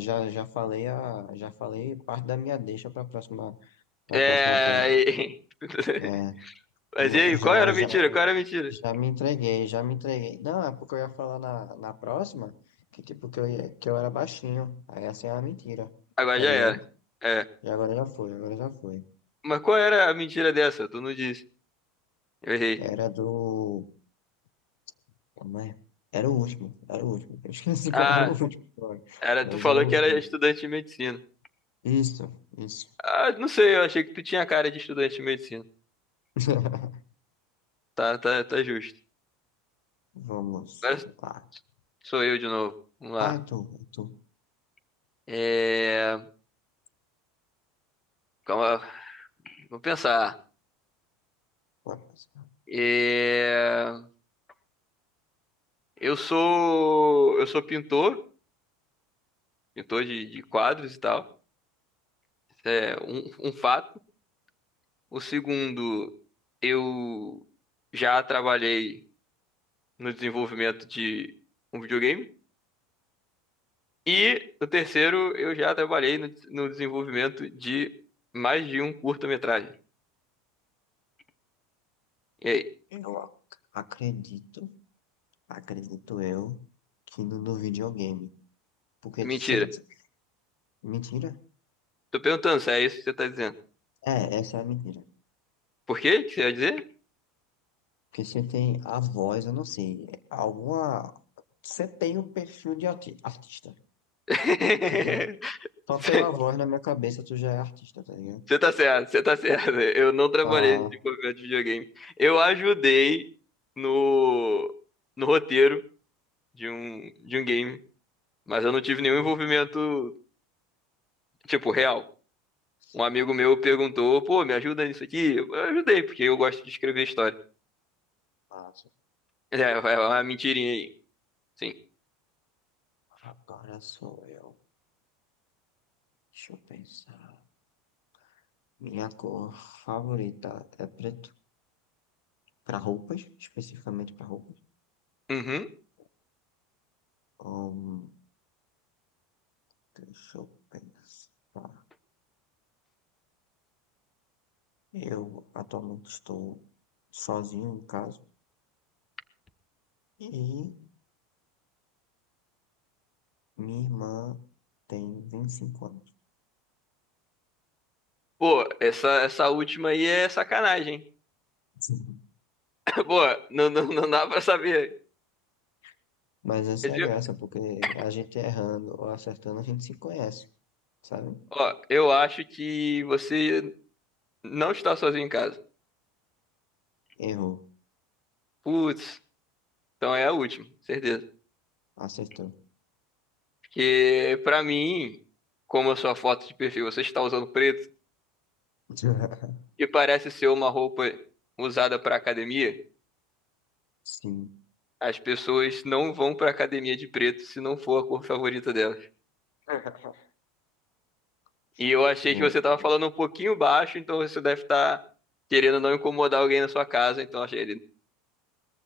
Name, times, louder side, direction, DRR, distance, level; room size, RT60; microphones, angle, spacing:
voice 1, 0.0-3.6 4.1-4.9 6.0-6.3 7.0-7.9 8.7-12.5 12.9-15.9 16.4-16.8 17.6-19.0 22.8-23.8 25.4-25.7 26.1-30.2 31.8-32.8 36.4-37.0 40.1-40.8 41.2-41.4 43.2-44.1 51.9-52.5 82.9-83.3 83.7-84.8 85.5-86.6 87.1-88.3 89.0-89.8 90.8-91.4 94.0-95.0 98.1-101.1 101.6-103.8 105.0-105.2 105.9-108.4 110.4-110.9 119.0-119.2 122.9-123.0 128.5-128.7 133.2-134.5 136.3-137.4 138.8-141.2 142.7-144.4 147.4-148.1 150.0-151.2 151.5-151.8 154.9-156.6 157.1-158.2 160.2-160.8 163.6-164.4 164.9-166.0 171.8-172.2 175.8-175.9 176.4-180.4 181.0-181.4 187.2-187.6 192.0-192.5 198.9-199.6 204.1-204.5 209.7-210.2 212.2-212.5, left 11 dB, 80° left, 16 dB, 1.0 m, -31 dB
voice 2, 4.1-5.3 5.6-6.1 6.9-8.7 16.2-16.8 17.2-17.4 19.4-21.4 22.4-22.8 27.9-28.3 29.2-31.2 33.0-35.6 38.0-38.9 40.8-41.0 42.0-42.7 43.0-43.3 45.3-46.2 48.5-49.6 49.8-50.3 52.7-54.0 56.0-58.2 59.9-61.2 62.6-63.8 65.1-66.1 66.6-67.4 67.9-69.0 70.0-71.3 71.7-72.2 74.1-77.9 78.3-79.7 82.4-82.7 89.2-89.7 92.1-93.5 95.9-96.8 104.3-105.6 106.0-106.2 108.5-113.2 113.8-114.7 115.2-115.8 116.6-117.8 118.5-120.1 121.5-122.0 122.9-127.3 129.5-130.9 131.6-131.7 145.3-145.7 168.4-171.0 172.9-174.9 176.9-177.1 177.8-177.9 181.5-183.7 184.4-185.6 188.7-189.2 190.0-191.2 193.8-195.2 195.7-197.8 199.8-201.2 201.6-202.8 205.0-209.0 211.8-215.0 215.5-217.8, left 3 dB, 15° left, 16 dB, 0.9 m, -25 dB
20.5 x 14.5 x 4.2 m, 0.37 s
supercardioid pair, 155°, 0 cm